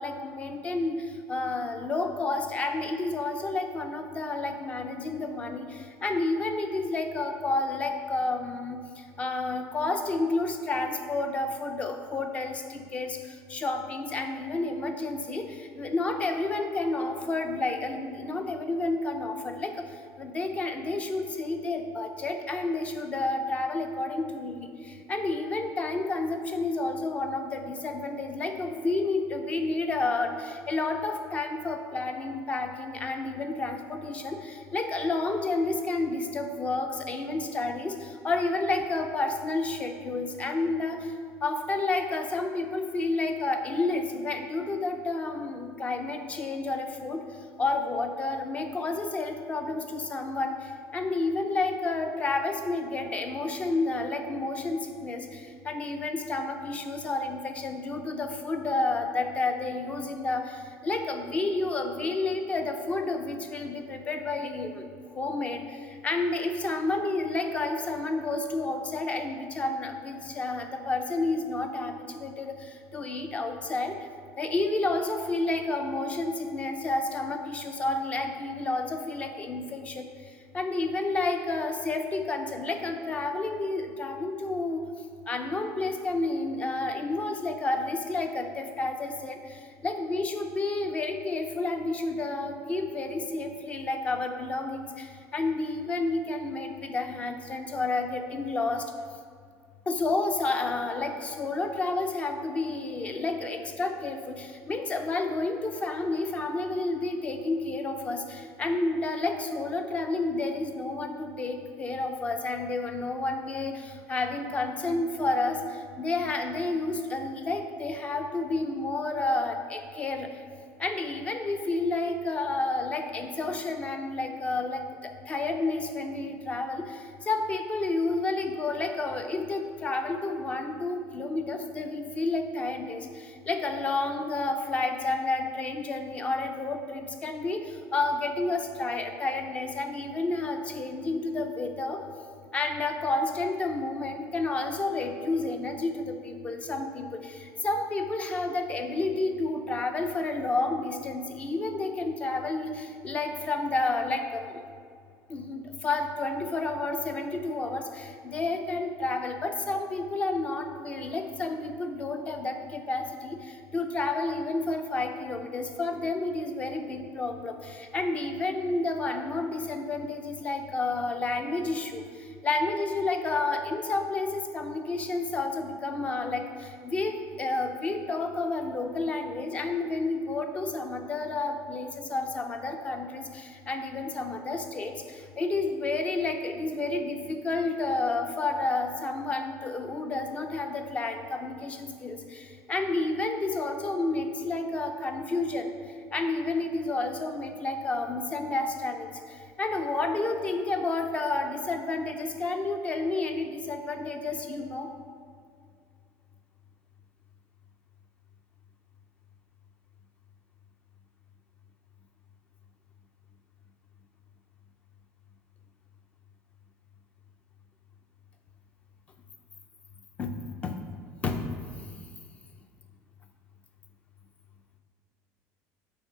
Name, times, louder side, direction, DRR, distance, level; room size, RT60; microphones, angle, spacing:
voice 1, 0.0-19.9 20.2-41.1 41.4-47.3 47.6-64.9 65.1-74.0 74.4-80.1 80.5-84.9 85.3-98.8 99.9-120.3 120.8-142.0 142.5-154.6 155.3-195.7 196.1-204.9 220.2-220.7 221.2-221.4, left 3 dB, 20° left, 5 dB, 0.5 m, -30 dB
6.3 x 3.6 x 5.4 m, 2.3 s
cardioid pair, 160°, 6 cm